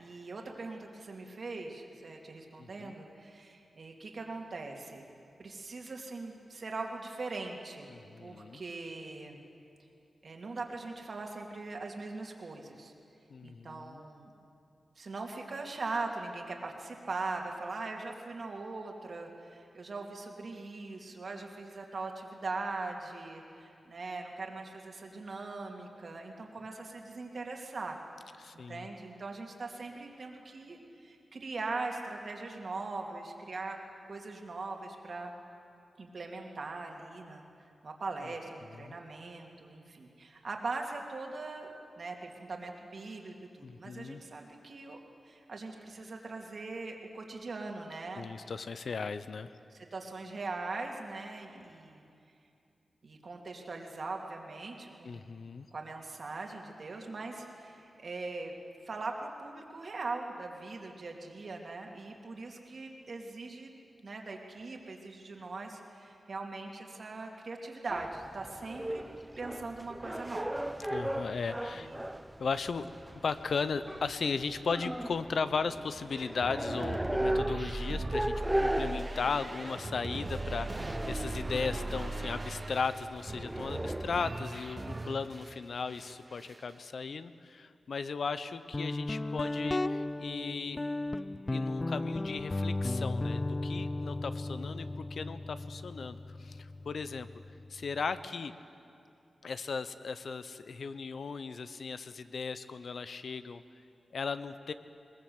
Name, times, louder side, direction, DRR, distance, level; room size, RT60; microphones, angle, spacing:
voice 1, 0.0-5.0 5.4-7.9 8.2-9.4 10.2-12.9 13.4-14.3 15.0-28.0 28.5-33.8 34.1-35.3 36.0-37.4 37.8-45.0 45.2-48.5 49.7-52.0 53.0-55.4 55.7-58.6 58.9-63.7 64.0-69.1 69.4-70.7 71.7-72.0, right 3 dB, 60° right, 1 dB, 2.7 m, -41 dB
voice 2, 2.6-2.9 7.9-8.6 13.3-14.0 28.4-28.9 38.8-39.0 43.6-44.2 48.2-49.5 55.0-55.7 70.9-71.9 72.4-72.9 73.2-90.8 91.5-97.3 97.7-98.5 99.4-103.6 104.1-104.7, left 5 dB, 70° left, 12 dB, 0.8 m, -36 dB
sound 1, 67.9-85.1, right 1 dB, 10° right, 0.7 m, -37 dB
sound 2, 76.4-85.6 85.9-86.7, right 2 dB, 30° right, 1.6 m, -39 dB
Guitar, 88.7-98.2, left 2 dB, 30° left, 0.5 m, -35 dB
21.0 x 20.5 x 7.9 m, 2.6 s
wide cardioid pair, 80°, 0 cm